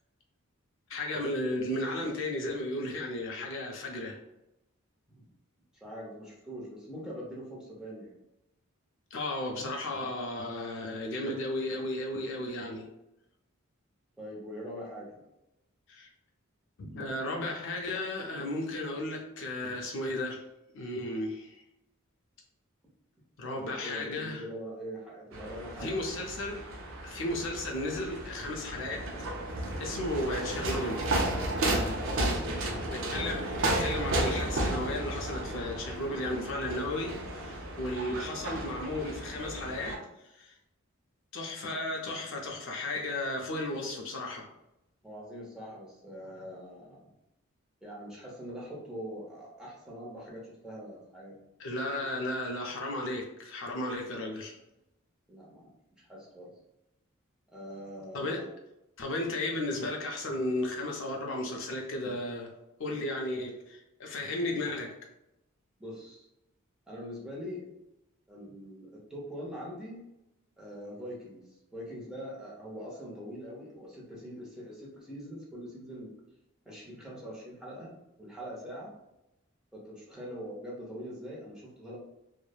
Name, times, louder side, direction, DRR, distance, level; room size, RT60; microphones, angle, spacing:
voice 1, 0.9-4.2 9.1-12.9 15.9-16.1 16.8-20.4 20.7-21.6 23.4-24.4 25.8-26.7 27.0-29.1 29.8-31.0 32.9-40.0 40.3-40.5 41.3-44.4 51.6-54.5 58.1-58.4 59.0-62.5 62.8-64.9, left 1 dB, 60° left, 1 dB, 0.4 m, -34 dB
voice 2, 5.7-8.2 14.2-15.1 23.4-26.0 32.0-32.6 45.0-47.0 47.8-51.4 55.3-55.7 56.0-56.5 57.5-58.5 65.8-66.3 66.9-67.7 68.3-70.1 70.6-76.1 76.7-78.9 79.7-82.0, equal, 5° right, -5 dB, 0.6 m, -43 dB
sound 1, 25.3-40.0, right 1 dB, 65° right, 0.5 m, -33 dB
3.0 x 2.0 x 2.3 m, 0.89 s
head